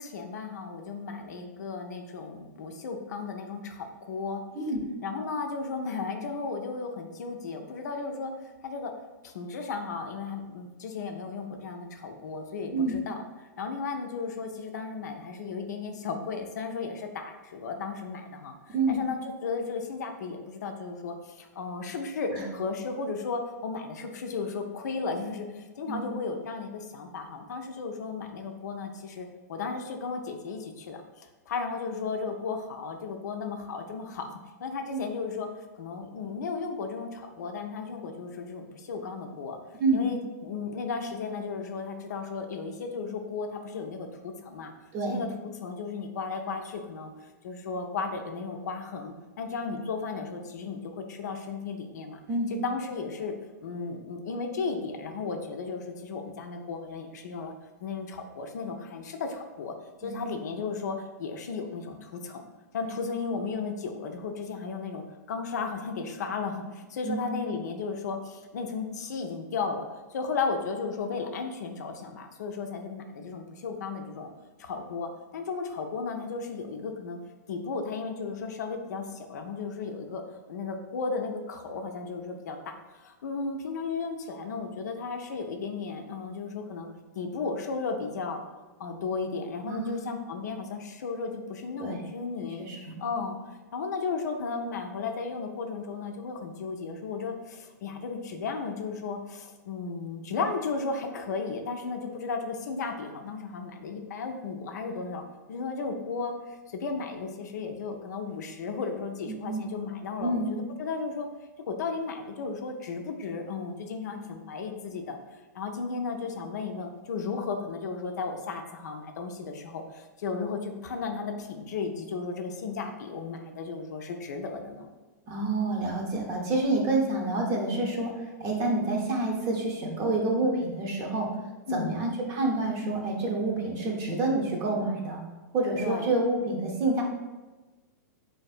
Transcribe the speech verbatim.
前吧哈，我就买了一个那种不锈钢的那种炒锅，嗯，然后呢，就是说买完之后我就又很纠结，不知道就是说它这个品质上哈，因为它嗯之前也没有用过这样的炒锅，所以也不知道。嗯、然后另外呢，就是说其实当时买的还是有一点点小贵，虽然说也是打折当时买的哈，嗯、但是呢就觉得这个性价比也不知道就是说，呃是不是合适，或者说我买的是不是就是说亏了，就是经常就会有这样的一个想法哈。当时就是说我买那个锅呢，其实我当时是跟我姐姐一起去的，她然后就是说这个锅好，这个锅那么好这么好，因为她之前就是说可能嗯没有用过这种炒锅，但是她用过就是说这种不锈钢的锅，因为嗯那段时间呢就是说她知道说有一些就是说锅它不是有那个涂层嘛，对，那个涂层就是你刮来刮去可能就是说刮着的那种刮痕，但这样你做饭的时候其实你就会吃到身体里面嘛。嗯，其实当时也是嗯因为这一点，然后我觉得就是说其实我们家那锅好像也是用了那种炒锅，是那种韩式的炒锅，就是它里面就是说也是有那种涂层，像涂层因为我们用的久了之后，之前还用那种钢刷好像给刷了，所以说它那里面就是说那层漆已经掉了，所以后来我觉得就是说为了安全着想吧，所以说才是买的这种不锈钢的这种炒锅。但这种炒锅呢，它就是有一个可能底部它因为就是说稍微比较小，然后就是有一个那个锅的那个口好像就是说比较大，嗯，平常用起来呢，我觉得它还是有一点点，嗯，就是说可能底部受热比较。哦，多一点，然后呢，就像旁边好像受热就不是那么均匀，嗯，然后呢，就是说可能买回来在用的过程中呢，就会很纠结，说我这，哎呀，这个质量呢，就是说，嗯，质量就是说还可以，但是呢，就不知道这个性价比哈，当时好像买的一百五还是多少，就是说这个锅随便买一个，其实也就可能五十或者说几十块钱就买到了，我觉得不知道就是说这我到底买的就是说值不值，嗯，就经常挺怀疑自己的。然后今天呢，就想问一问，就如何可能就是说在我下次哈买东西的时候，就如何去判断它的品质以及就是说这个性价比，我买的就是说是值得的呢？哦，了解了。其实你更想了解的是说，哎，在你在下一次去选购一个物品的时候，怎么样去判断说，哎，这个物品是值得你去购买的，或者说这个物品的性价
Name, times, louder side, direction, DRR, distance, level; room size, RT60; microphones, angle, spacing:
voice 1, 0.0-4.4 5.0-8.3 8.6-8.9 9.2-13.2 13.6-35.5 35.7-39.6 39.9-44.7 45.0-45.3 45.6-47.1 47.4-52.2 52.5-53.4 53.6-57.5 57.8-59.7 60.0-62.4 62.7-74.3 74.6-77.2 77.5-80.2 80.5-86.9 87.2-88.4 88.8-105.2 105.5-111.3 111.7-115.2 115.5-124.9 131.7-132.0 135.8-136.1, left 4 dB, 70° left, 5 dB, 0.4 m, -35 dB
voice 2, 67.0-67.4 89.7-90.0 91.8-92.0 92.7-93.0 109.3-109.6 110.2-110.5 125.3-131.3 131.7-135.2 135.5-137.0, right 2 dB, 40° right, -1 dB, 0.7 m, -28 dB
3.4 x 2.5 x 2.4 m, 1.2 s
hypercardioid pair, 110°, 10 cm